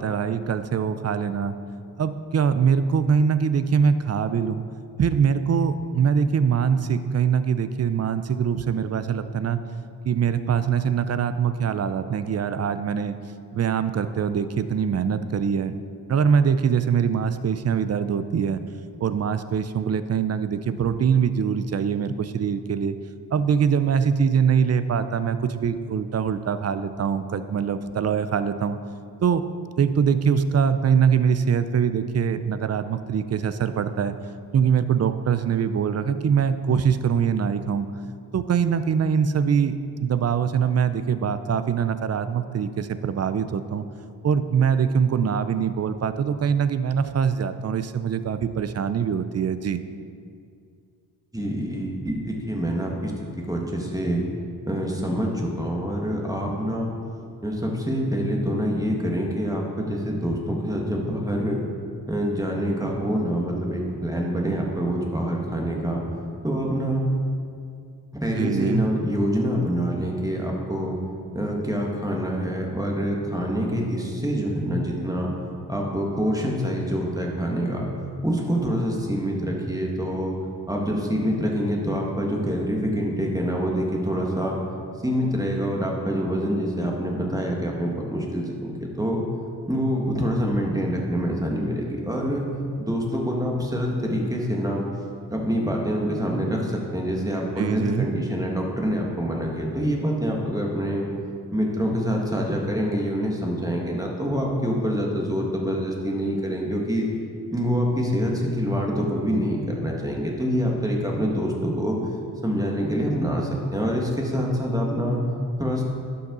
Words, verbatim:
भाई कल से वो खा लेना। अब क्या मेरे को कहीं न कहीं देखिए मैं खा भी लूँ, फिर मेरे को मैं देखिए मानसिक कहीं न कहीं देखिए मानसिक रूप से मेरे को ऐसा लगता है ना कि मेरे पास ना ऐसे नकारात्मक ख़्याल आ जाते हैं कि यार आज मैंने व्यायाम करते हुए देखिए इतनी मेहनत करी है। अगर मैं देखिए जैसे मेरी मांसपेशियाँ भी दर्द होती है और मांसपेशियों को लिए कहीं न कहीं देखिए प्रोटीन भी ज़रूरी चाहिए मेरे को शरीर के लिए। अब देखिए जब मैं ऐसी चीज़ें नहीं ले पाता, मैं कुछ भी उल्टा-उल्टा खा लेता हूँ, क मतलब तला हुआ खा लेता हूँ। तो एक तो देखिए उसका कहीं न कहीं मेरी सेहत पे भी देखिए नकारात्मक तरीके से असर पड़ता है, क्योंकि मेरे को डॉक्टर्स ने भी बोल रखा है कि मैं कोशिश करूँ ये ना ही खाऊँ। तो कहीं न कहीं न इन सभी दबावों से ना मैं देखिए बा काफ़ी ना नकारात्मक तरीके से प्रभावित होता हूँ और मैं देखिए उनको ना भी नहीं बोल पाता, तो कहीं न कहीं मैं ना फँस जाता हूँ और इससे मुझे काफ़ी परेशानी भी होती है। जी। जी, जी, देखिए मैं ना आपकी स्थिति को अच्छे से अ, समझ चुका हूँ और आप ना अ, सबसे पहले तो ना ये करें कि आपका जैसे दोस्तों के साथ जब बाहर अ, जाने का हो ना, मतलब एक प्लान बने आपका रोज़ बाहर खाने का, तो आप ना जी, पहले से ही जी। ना योजना बना लें कि आपको अ, क्या खाना है, और खाने के हिस्से जो है ना, जितना आप पोर्शन साइज़ जो होता है खाने का, उसको थोड़ा-सा सीमित रखिए। तो आप जब सीमित रखेंगे तो आपका जो कैलोरीफिक इंटेक है ना, वो देखिए थोड़ा-सा सीमित रहेगा, और आपका जो वज़न जैसे आपने बताया कि आपने बहुत मुश्किल से कम किया, तो वो थोड़ा-सा मेंटेन रखने में आसानी मिलेगी। और दोस्तों को ना आप सरल तरीके से ना अपनी बातें उनके सामने रख सकते हैं। जैसे आपको जी, हेल्थ जी। कंडीशन है, डॉक्टर ने आपको मना किया, तो ये बातें आप अगर अपने मित्रों के साथ साझा करेंगे, ये उन्हें समझाएँगे ना, तो वो आपके ऊपर ज़्यादा ज़ोर ज़बरदस्ती नहीं करेंगे, क्योंकि वो आपकी सेहत से खिलवाड़ तो कभी नहीं करना चाहेंगे। तो ये आप तरीका अपने दोस्तों को समझाने के लिए अपना सकते हैं, और इसके साथ-साथ आप ना थोड़ा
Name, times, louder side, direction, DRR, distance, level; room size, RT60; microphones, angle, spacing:
voice 1, 0.0-1.6 2.0-4.6 5.0-9.6 10.0-13.2 13.5-15.8 16.1-18.6 19.0-23.0 23.3-28.8 29.2-29.4 29.8-34.2 34.5-37.9 38.3-43.9 44.2-49.8 68.4-68.9 97.6-98.1, right 7 dB, 40° right, 12 dB, 0.5 m, -23 dB
voice 2, 51.3-53.1 53.4-54.2 54.7-56.9 57.4-61.6 62.1-66.0 66.4-67.0 68.1-71.0 71.3-75.3 75.7-77.9 78.2-80.4 80.7-84.6 85.0-89.3 89.6-92.4 92.8-94.9 95.3-101.1 101.5-107.1 107.5-112.0 112.4-115.2 115.6-115.8, equal, 10° right, -1 dB, 1.7 m, -26 dB
12.0 x 5.7 x 3.9 m, 2.3 s
cardioid pair, 70°, 40 cm